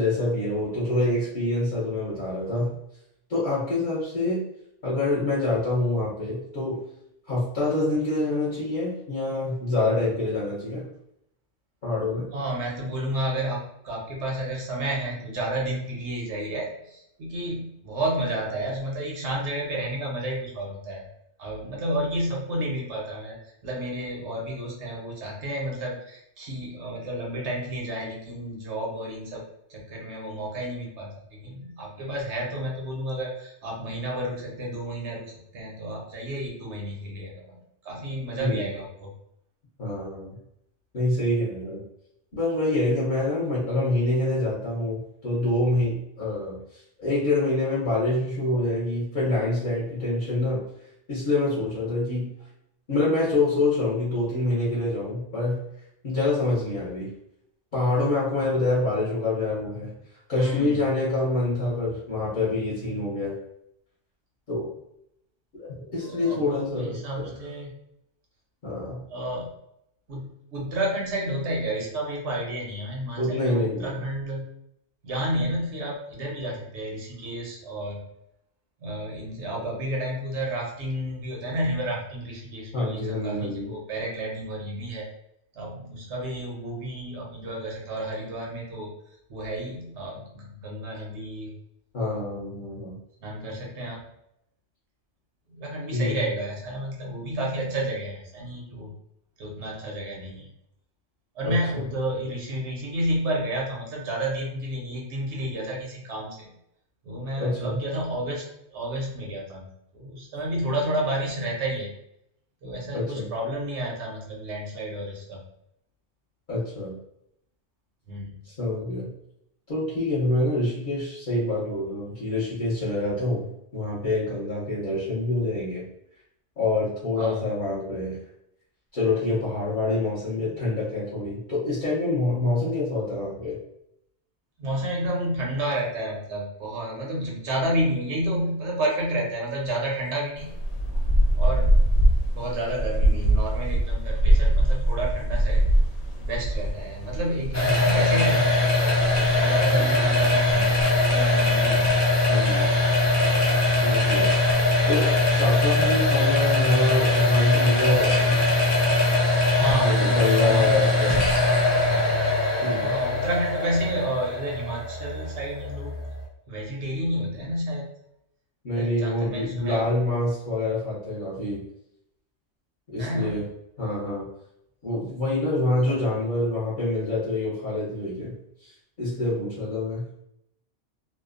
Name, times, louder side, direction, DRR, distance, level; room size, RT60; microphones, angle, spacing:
voice 1, 0.0-2.7 3.3-4.4 4.8-6.8 7.3-10.9 11.8-12.3 38.4-38.7 39.8-40.4 40.9-41.8 42.3-50.6 51.1-52.3 52.9-55.6 56.0-57.1 57.7-59.9 60.3-63.3 64.5-64.7 65.6-67.3 68.6-69.0 73.2-74.0 82.7-83.7 91.9-93.0 95.9-96.2 101.4-101.8 107.4-107.8 112.9-113.3 116.5-117.0 118.4-119.1 119.7-123.5 123.7-125.9 126.6-128.2 128.9-133.6 152.3-152.7 153.7-154.3 154.9-158.4 159.8-161.2 162.6-162.9 168.6-171.6 172.9-173.4 173.8-174.3 174.8-178.3 178.6-178.7 179.0-180.0, left 2 dB, 50° left, -8 dB, 0.8 m, -26 dB
voice 2, 12.3-21.0 21.4-29.4 29.7-35.2 35.5-39.1 60.4-60.8 65.7-67.8 69.1-69.5 70.1-74.5 75.0-78.0 78.8-85.1 85.6-88.9 89.3-91.5 93.2-94.0 95.5-98.9 99.4-100.5 101.4-106.5 107.0-109.7 109.9-111.9 112.6-115.4 118.1-118.4 127.2-127.4 134.6-140.5 141.4-141.8 142.3-145.7 146.3-149.0 149.3-150.8 151.1-152.1 159.5-161.2 161.8-162.1 162.8-166.0 166.5-167.9 168.7-169.9 173.0-173.4 175.9-176.0, right 1 dB, 90° right, -1 dB, 1.0 m, -31 dB
sound 1, 140.4-156.0, right 1 dB, 90° left, 0.9 m, -25 dB
sound 2, 147.5-166.3, left 2 dB, 25° left, 0.4 m, -22 dB
2.6 x 2.0 x 2.4 m, 0.77 s
omnidirectional pair, 1.1 m